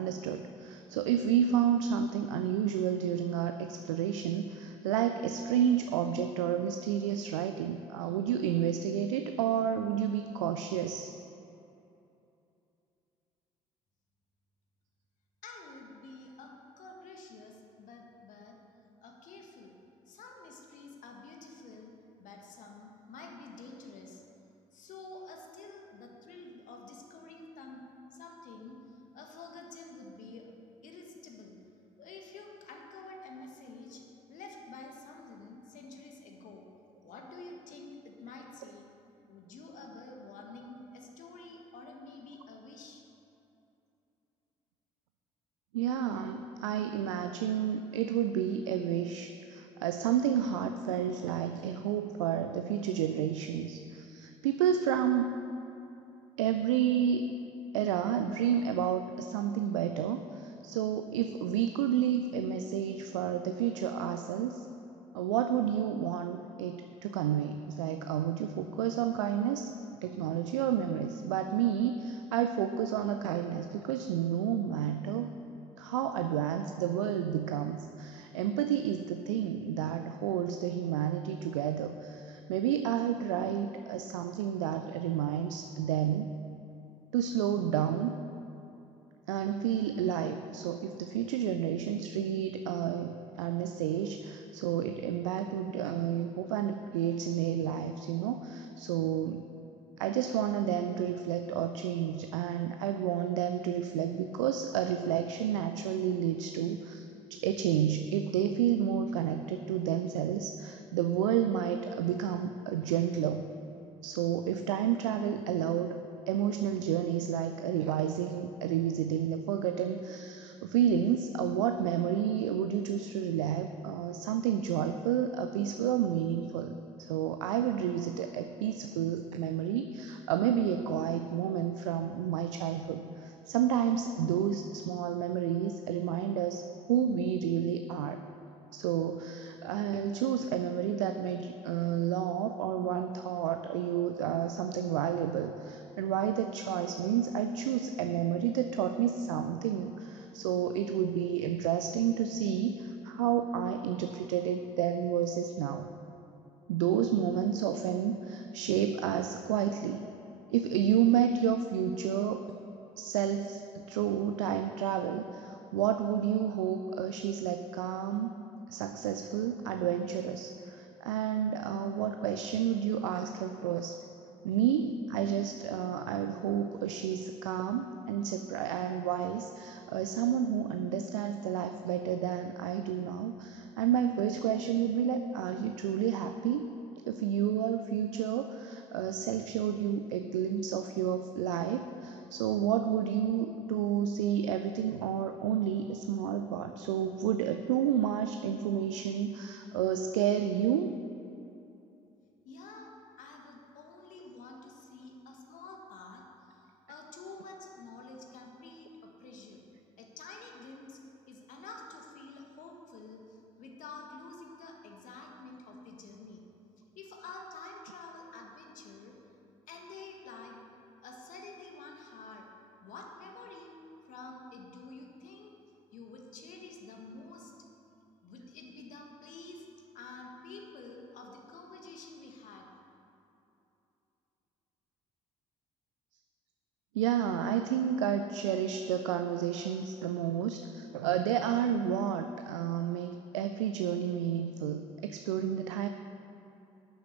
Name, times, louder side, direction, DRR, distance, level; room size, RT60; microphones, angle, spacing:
voice 1, 0.0-11.1 45.7-55.3 56.4-57.3 57.7-64.7 65.1-69.7 70.0-75.3 75.8-86.3 87.1-88.2 89.3-99.4 100.0-113.5 114.0-116.0 116.3-126.7 127.0-138.2 138.7-155.9 156.7-160.0 160.5-162.4 163.0-168.3 168.7-174.0 174.4-186.7 187.1-200.9 236.9-245.9, right 9 dB, 70° right, 8 dB, 0.4 m, -30 dB
voice 2, 15.4-18.6 19.0-19.7 20.1-21.9 22.2-24.2 24.7-27.8 28.1-30.5 30.8-31.6 32.0-36.6 37.0-38.9 39.3-43.0 202.4-209.6 210.0-211.0 211.3-216.4 217.0-219.2 219.7-220.6 221.0-222.5 222.8-223.8 224.0-225.5 225.9-227.5 228.2-229.7 229.9-232.7, left 3 dB, 55° left, 2 dB, 1.7 m, -49 dB
11.5 x 7.0 x 7.0 m, 2.8 s
figure-of-eight pair, 50°, 16 cm